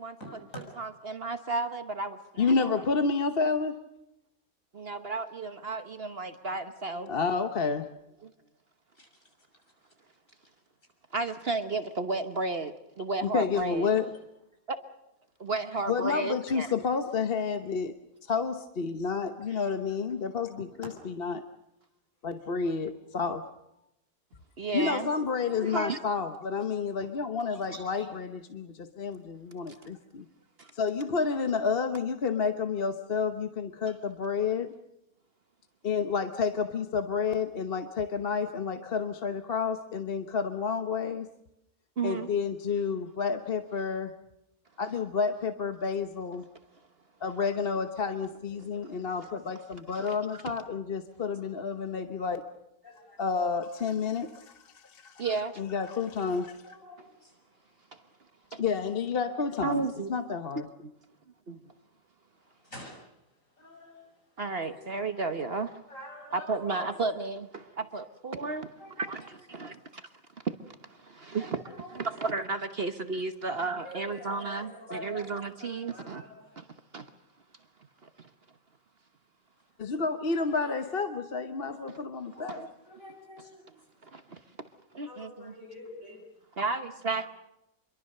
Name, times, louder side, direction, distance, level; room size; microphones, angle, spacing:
voice 1, 0.1-0.6 8.9-9.9 13.9-14.1 19.4-19.7 20.8-20.9 24.9-25.9 27.0-27.1 27.6-28.1 31.3-31.4 48.5-49.1 52.8-53.2 55.2-55.5 56.2-56.3 56.6-58.1 59.5-59.7 62.4-64.9 65.9-67.0 67.7-67.8 68.8-69.4 71.4-72.1 73.5-76.7 77.9-78.0 79.5-79.8 80.3-81.0 82.3-84.2 85.0-86.6, left 1 dB, 60° left, 7.2 m, -48 dB
voice 2, 0.8-2.7 4.7-7.2 8.2-8.3 11.1-13.9 14.7-14.8 15.4-16.7 24.6-25.1 25.6-26.0 30.6-30.7 42.0-42.3 48.8-48.9 49.9-50.4 55.2-55.5 57.9-58.0 58.5-58.6 59.6-60.1 60.8-60.9 61.5-61.6 64.4-65.8 66.3-70.1 70.4-71.6 71.9-76.2 76.9-77.1 78.0-78.3 81.9-82.0 84.0-84.4 84.9-85.5 86.6-87.3, right 3 dB, 45° right, 1.3 m, -33 dB
voice 3, 2.4-3.8 7.1-7.9 13.2-14.1 15.9-21.4 22.2-23.4 24.7-30.3 30.7-34.7 35.8-41.3 42.0-44.1 44.8-46.4 47.2-52.4 53.2-55.2 55.6-56.5 58.6-59.8 60.1-60.7 79.8-82.6, left 5 dB, 45° left, 1.1 m, -30 dB
27.0 x 23.0 x 6.7 m
omnidirectional pair, 1.5 m